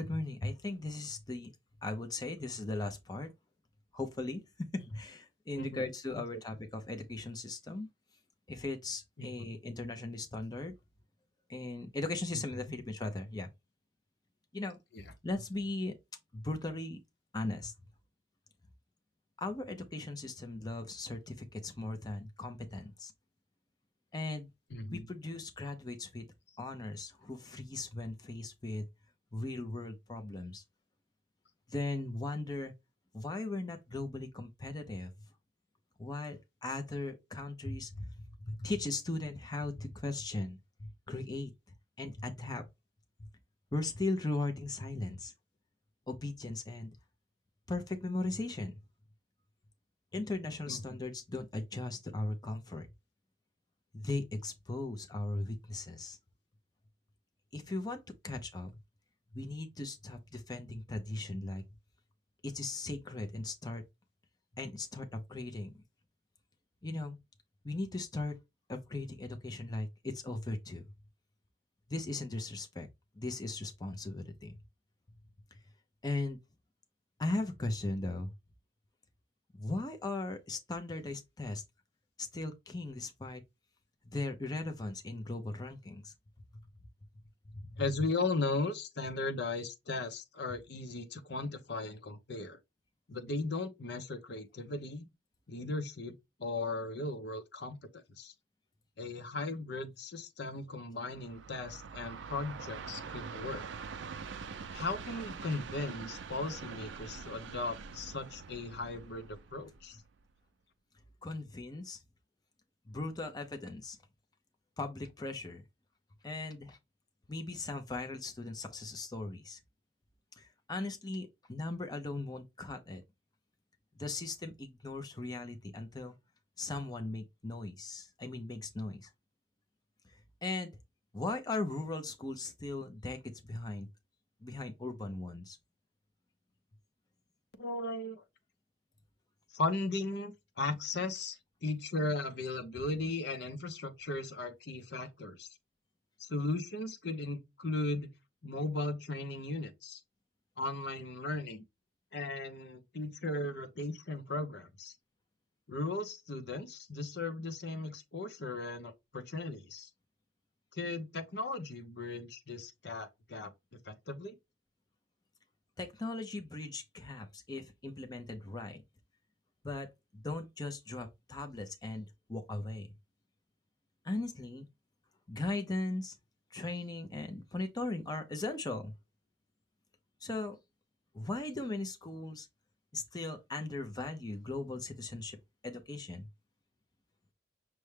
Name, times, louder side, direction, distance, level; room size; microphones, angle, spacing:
voice 1, 0.0-1.5 1.8-3.3 3.9-7.9 8.5-10.8 11.5-13.5 14.5-14.8 15.2-15.9 16.3-17.0 17.3-17.7 19.4-23.1 24.1-24.5 24.9-26.3 26.6-28.8 29.3-30.6 31.7-32.7 33.1-35.1 36.0-38.1 38.4-41.5 42.0-42.7 43.7-45.3 46.1-46.9 47.7-48.8 50.1-52.9 53.9-56.2 57.5-58.7 59.3-61.6 62.4-63.8 64.6-65.7 66.8-67.2 67.6-68.4 68.7-70.8 71.9-72.9 73.1-74.6 76.0-76.4 77.2-78.3 79.5-81.6 82.2-83.4 84.0-86.1 87.5-87.8 111.2-112.0 112.9-114.0 114.8-115.6 116.2-116.8 117.3-119.6 120.4-123.0 124.0-126.1 126.6-129.1 130.4-130.8 131.1-133.9 134.4-135.6 165.8-168.8 169.6-172.9 174.0-174.7 175.3-176.2 176.5-178.9 180.2-180.6 181.1-182.5 182.9-185.4 185.6-186.3, left 2 dB, 20° left, 0.6 m, -38 dB
voice 2, 5.6-5.9 9.2-9.3 14.9-15.0 24.7-25.1 50.7-50.8 87.8-92.6 93.1-95.1 95.5-96.1 96.4-98.3 99.0-103.7 104.7-110.0 137.6-138.2 139.5-141.4 141.6-145.5 146.2-148.1 148.4-150.0 150.6-151.6 152.1-154.9 155.7-159.9 160.7-163.5 163.8-164.4, left 2 dB, 65° left, 0.8 m, -37 dB
Train, 101.1-110.3, right 5 dB, 75° right, 0.4 m, -45 dB
5.9 x 2.2 x 3.2 m
head